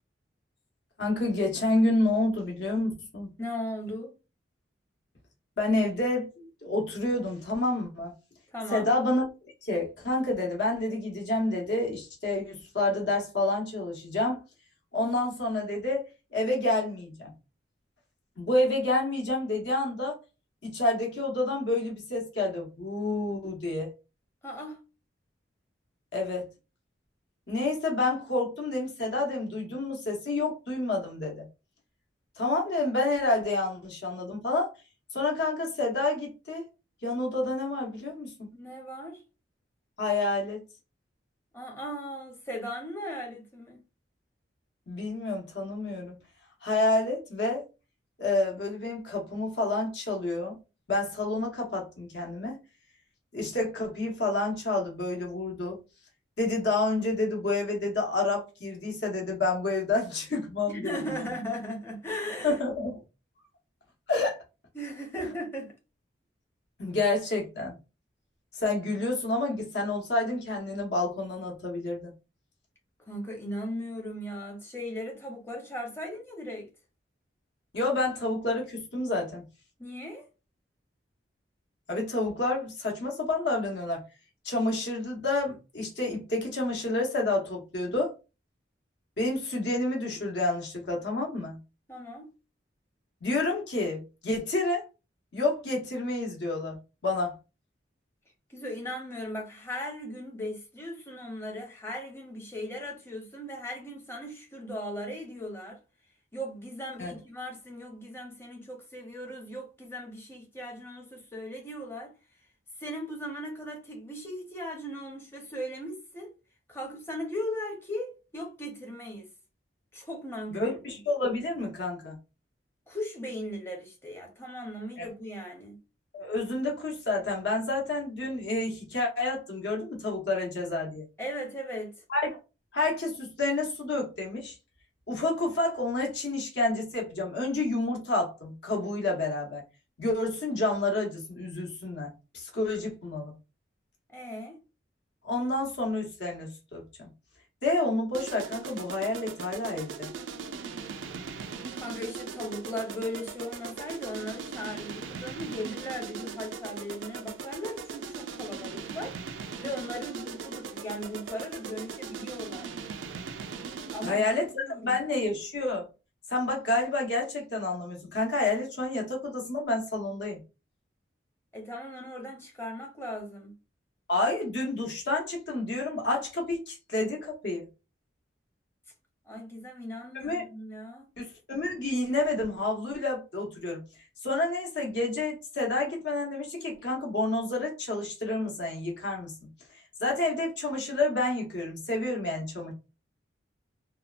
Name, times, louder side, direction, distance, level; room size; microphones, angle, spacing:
voice 1, 1.0-3.3 5.6-8.1 8.7-9.2 9.6-14.4 14.9-16.0 16.3-17.3 18.4-20.2 20.6-23.9 26.1-26.5 27.5-31.5 32.4-34.7 35.1-36.6 37.0-38.5 40.0-40.6 44.9-46.2 46.6-47.6 48.2-50.6 50.9-52.6 53.3-55.8 56.4-61.2 62.4-63.0 64.1-64.4 66.8-67.7 68.6-72.1 77.7-79.4 81.9-84.0 84.4-88.1 89.2-91.6 93.2-94.8 95.3-96.8 97.0-97.3 107.0-107.1 120.5-122.2 125.0-125.1 126.1-131.0 132.1-132.4 132.7-134.5 135.1-139.6 140.0-143.3 145.2-147.1 147.6-150.1 164.0-165.9 166.3-170.4 174.1-177.6 180.2-180.4 181.2-183.8 184.2-189.3 190.0-192.7, left 2 dB, 65° left, 0.9 m, -29 dB
voice 2, 3.4-4.2 8.5-8.9 24.4-24.8 38.5-39.2 41.5-43.8 60.7-62.6 64.7-65.7 73.1-76.7 79.8-80.3 91.9-92.3 98.5-105.8 106.3-112.1 112.8-116.3 116.7-119.3 119.9-121.0 122.9-125.8 131.2-131.9 144.1-144.6 151.7-159.2 159.6-162.7 163.9-165.0 171.5-173.6 179.3-181.1, equal, 15° left, 0.7 m, -38 dB
sound 1, 148.1-164.3, right 5 dB, 85° right, 0.3 m, -39 dB
2.8 x 2.1 x 2.3 m
head